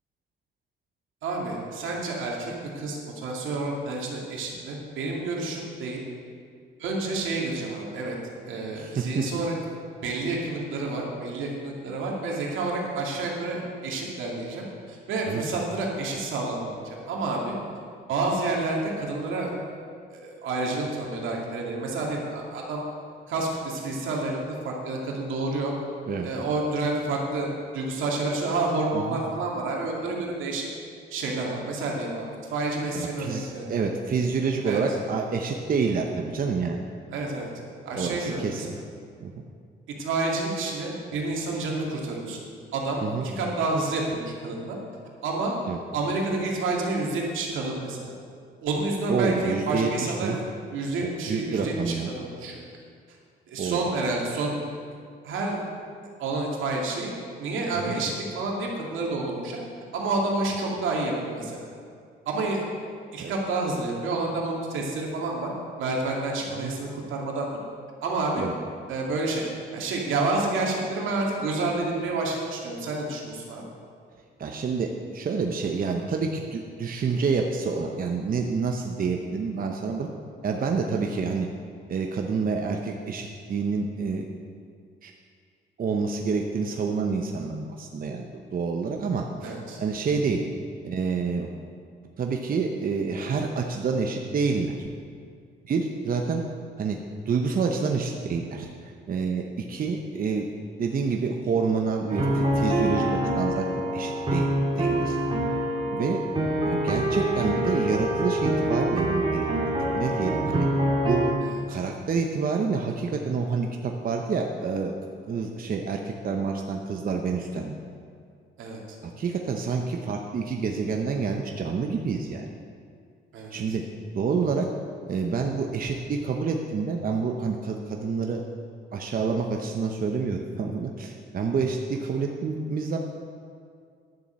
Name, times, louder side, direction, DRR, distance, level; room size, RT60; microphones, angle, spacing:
voice 1, 1.2-6.0 6.8-8.2 8.5-9.6 10.0-17.6 18.1-19.5 20.1-22.8 23.3-24.4 24.6-25.7 26.2-27.5 27.7-30.7 31.1-33.7 34.6-34.8 37.1-37.5 37.8-38.7 40.0-42.4 42.7-44.8 45.2-45.5 45.9-48.0 48.6-50.4 50.7-52.6 53.5-54.6 55.2-55.6 56.2-57.1 57.4-59.6 59.9-61.6 62.3-62.6 63.1-65.5 65.8-67.5 68.0-68.4 68.9-69.4 69.7-73.7 89.4-89.8 111.4-111.8 118.6-119.0 123.3-123.5, right 2 dB, 85° right, -1 dB, 2.4 m, -29 dB
voice 2, 8.7-9.3 15.3-15.5 26.1-26.3 28.9-29.2 32.9-36.8 37.9-38.7 39.2-39.3 43.0-43.3 45.7-45.8 49.1-50.4 51.0-52.1 53.6-53.9 57.7-58.0 63.2-63.3 66.6-66.7 68.4-68.5 74.4-80.1 80.4-81.5 81.9-84.2 85.0-85.1 85.8-90.4 90.8-91.5 92.2-94.9 95.6-96.4 96.8-97.0 97.3-100.5 100.8-103.7 103.9-105.2 105.9-106.2 106.7-110.7 111.1-111.2 111.7-114.9 115.3-117.8 119.0-122.5 123.5-123.8 124.1-124.7 125.1-128.4 128.9-133.0, right 5 dB, 45° right, 2 dB, 0.9 m, -28 dB
sound 1, 102.1-111.3, right 1 dB, 25° right, 2.2 m, -25 dB
11.0 x 7.0 x 7.6 m, 2.2 s
cardioid pair, 90°, 20 cm